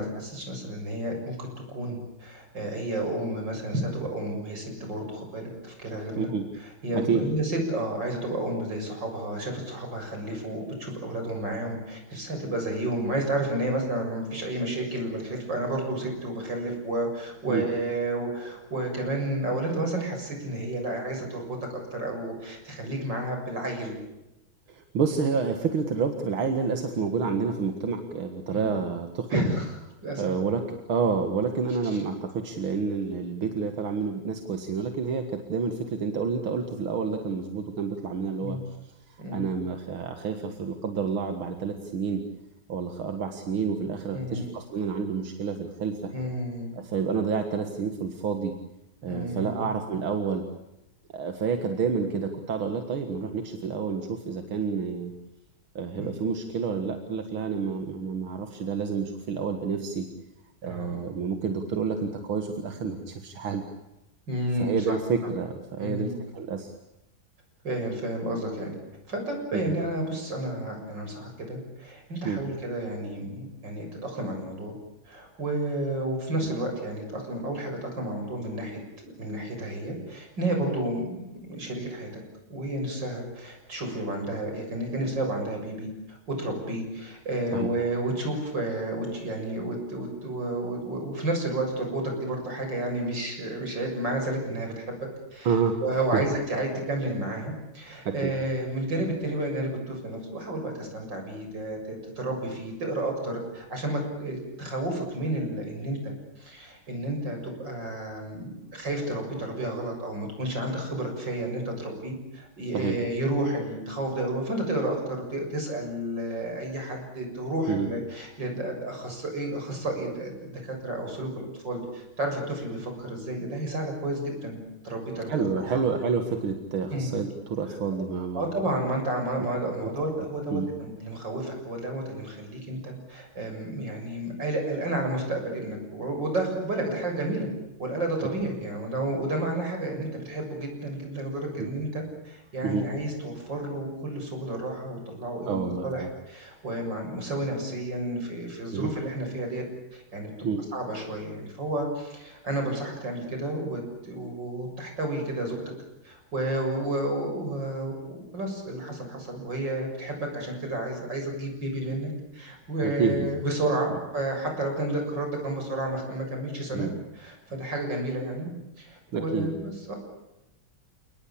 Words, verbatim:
ما حسيتش مثلًا إن هي ممكن تكون آآ هي أم مثلًا، نفسها تبقى أم، هي ست برضه خُد بالك تفكيرها غير ده، اهم، هي أكيد. هي ست آه، عايزة تبقى أم زي صحابها، شافت صحابها خلّفوا، بتشوف أولادهم معاهم، نفسها تبقى زيّهم، عايزة تعرف إن هي مثلًا ما فيش أي مشاكل، ما تخلف أنا برضه ست وباخلّف و و إمم، وكمان أو أنت مثلًا حسيت إن هي لأ، عايزة تربطك أكتر أو تخلّيك معاها بالعيّل. بُص، هي فكرة الربط بالعيل ده للأسف موجودة عندنا في المجتمع ك إمم. بطريقة تُخنق. آآ للأسف. ولكن آه، ولكن أنا ما أعتقدش لإن ال البيت اللي هي طالعة منه بيت ناس كويسين، ولكن هي كانت دايمًا فكرة أنت قُل اللي أنت قُلته في الأول ده كان مضبوط وكان بيطلع منها اللي هو إمم. إمم. أنا م خ خايفة افرض لا قدّر الله أقعد بعد ثلاث سنين والّا خ أربع سنين وفي الآخر أكتشف إمم. أصلًا إن أنا عندي مشكلة في الخلفة، إمم. فيبقى أنا ضيّعت ثلاث سنين في الفاضي، آآ فلأ إمم. أعرف من الأول. آآ فهي كانت دايمًا كده، كنت أقعد أقول لها: "طيب ما نروح نكشف الأول نشوف إذا كان آآ هيبقى في مشكلة والّا لأ." تقول لك: "لا أنا ما ما ما أعرفش ده لازم أشوف الأول بنفسي." آه. آآ ممكن الدكتور يقول لك أنت كويس وفي الآخر ما اكتشفش حاجة، إمم. فهي دي صح، صح. الفكرة، فهي دي إمم. الفكرة للأسف. فاهم، فاهم قصدك يعني. فطَب اهم، يعني أنا بُص، أنا أنا أنصحك كده، أنت إمم، حاول كده يعني يعني تتأقلم على الموضوع و وفي نفس الوقت يعني تتأقلم أول حاجة تتأقلم على الموضوع من ناحية من ناحيتها هي، إن هي برضه شريكة حياتك وهي نِفْسها تشوف يبقى عندها هي كان كان نِفْسها يبقى عندها baby وتربّيه آآ و صحيح، وتشوف آه، وتش يعني وت وت و و وفي نفس الوقت تربطك دي برضه حاجة يعني مش مش عيب، معنى ذلك إنها بتحبك أها، و وعايزاك ت عايز تكمّل معاها. أكيد، آآ من الجانب التاني بقى جانب الطفل نفسه، حاول بقى تستمتع بيه، ت ت تربّي فيه، تقرا أكتر عشان ما ت تخوّفك من ال إن أنت إن أنت تبقى خايف تربّيه تربية غلط أو ما تكونش عندك خبرة كفاية إن أنت تربّيه، ي صحيح، يروح التخوّف ده يروح، فأنت تقرا أكتر، ت تسأل أي حد، تروح اهم، ل لد أخصائي أخصائي د د دكاترة أو سلوك الأطفال، تعرف الطفل بيفكّر إزاي، ده هيساعدك كويس جدًا تربّيه تربية حلو، صحيحة. حلو حلوة فكرة إمم. أخصائي دكتور أطفال دي ما آه ما طبعًا، ما أنت ما ما ما هو دوّة هو دوّة إمم، اللي اللي مخوّفك، هو دوّة اللي مخلّيك أنت آمم يعني قال قلقان على مستقبل ابنك، و وده خُد بالك ده حاجة جميلة، والقلق ده أكيد، طبيعي يعني وده وده معناه حاجة إن أنت بتحبه جدًا، جدًا لدرجة إمم، إن أنت يعني اهم، عايز توفّر له كل سُبل الراحة وتطلّعه آه ابن والله صالح فعلًا، ومع مساوي نفسيًا في في اهم، الظروف اللي إحنا فيها ديّة يعني بتبقى إمم، صعبة شوية يعني، فهو أنا بانصحك تعمل كده وت وتحتوي كده زوجتك و و و وخلاص اللي حصل، حصل وهي بتحبك عشان كده عايزة عايزة تجيب baby منّك أكيد، وبسرعة، فحتى لو كان ده القرار ده كان بسرعة ما خ ما كمّلش سَنة، إمم، فده حاجة جميلة يعني أكيد. وبس آه.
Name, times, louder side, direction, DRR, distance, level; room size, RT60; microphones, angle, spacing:
voice 1, 0.0-6.3 6.8-23.9 28.5-28.7 29.3-29.6 30.0-30.2 38.4-38.6 39.2-39.5 44.1-44.5 46.1-46.7 49.1-49.7 56.0-56.1 60.6-61.1 64.3-65.0 65.8-66.2 67.6-68.8 69.1-74.7 75.1-81.2 81.5-82.1 82.5-85.9 86.3-95.0 95.3-95.5 95.8-106.1 106.4-121.3 121.6-124.6 124.8-125.7 126.9-127.1 128.3-137.5 137.8-149.6 149.9-150.3 150.7-155.6 156.0-166.9 167.1-168.5 168.8-169.9, right 1 dB, 60° right, 3 dB, 7.8 m, -31 dB
voice 2, 6.9-7.2 17.5-17.7 24.7-29.4 30.2-38.6 39.1-42.2 42.7-46.1 46.8-48.5 49.0-50.4 51.1-55.1 55.8-60.1 60.6-63.6 64.6-66.7 69.7-69.8 72.2-72.4 87.5-87.7 95.4-96.2 98.1-98.4 112.7-112.9 117.7-117.9 125.3-128.4 129.4-129.5 130.5-130.7 138.2-138.3 141.6-141.7 142.6-142.9 145.5-146.1 148.7-148.9 150.4-150.6 162.8-163.3 166.7-166.9 169.1-169.5, right 5 dB, 90° right, 6 dB, 2.6 m, -29 dB
29.0 x 20.0 x 8.7 m, 0.93 s
omnidirectional pair, 2.2 m